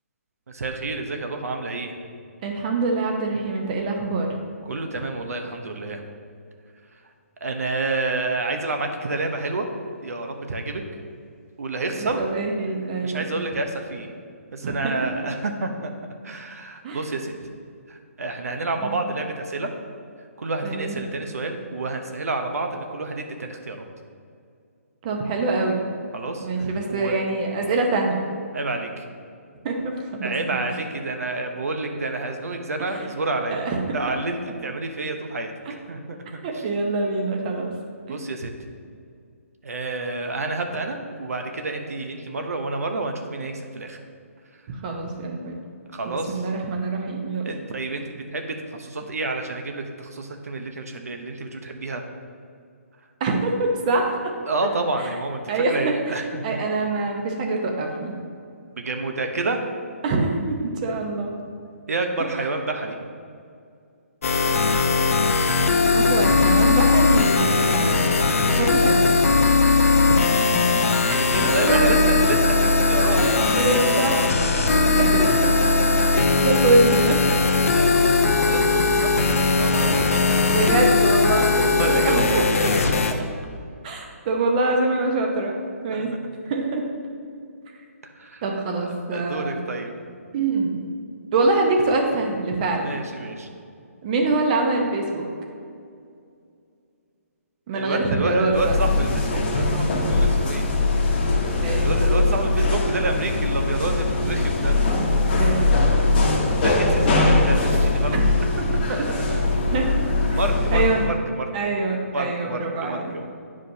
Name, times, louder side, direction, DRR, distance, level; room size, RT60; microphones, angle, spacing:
voice 1, 0.5-1.9 4.7-6.0 7.4-9.7 10.0-10.8 11.6-12.2 13.0-14.1 14.5-15.9 16.2-17.3 17.9-19.7 20.4-23.9 26.1-27.2 28.5-29.0 30.2-33.6 33.9-35.5 35.9-36.4 38.1-38.5 39.6-44.0 45.9-46.5 47.4-52.0 54.5-56.6 58.7-59.6 61.9-63.0 71.1-73.8 74.1-74.4 74.7-75.2 75.6-75.7 76.1-76.2 77.7-80.9 81.4-82.4 85.9-86.0 88.1-88.5 89.1-89.9 92.7-93.5 97.7-100.6 101.7-104.8 106.5-108.5 108.9-109.4 110.4-111.5 112.1-113.3, right 2 dB, 80° right, 5 dB, 0.9 m, -29 dB
voice 2, 2.4-4.3 11.9-13.4 14.6-15.4 16.8-17.2 18.8-19.0 20.6-21.0 25.0-25.8 26.4-28.3 29.6-30.7 33.5-34.0 34.6-34.7 36.4-37.7 38.1-38.2 44.7-45.5 46.1-47.5 53.2-54.3 55.5-56.1 56.4-58.1 60.0-61.3 65.9-68.2 68.5-69.2 71.0-71.2 71.5-72.0 73.1-74.1 74.6-74.7 75.0-75.5 76.1-77.2 80.5-82.7 83.1-83.2 83.8-85.5 85.8-86.8 88.4-89.6 90.3-90.8 91.3-93.0 94.0-95.2 97.7-98.8 101.6-102.0 104.2-105.7 108.1-108.2 109.7-110.0 110.7-111.1 111.5-113.3, right 3 dB, 30° right, 2 dB, 0.9 m, -25 dB
sound 1, 64.2-83.1, left 3 dB, 65° left, 0.6 m, -19 dB
sound 2, 98.5-111.1, left 3 dB, 40° left, 1.0 m, -21 dB
9.4 x 5.0 x 2.8 m, 2.3 s
hypercardioid pair, 155°, 8 cm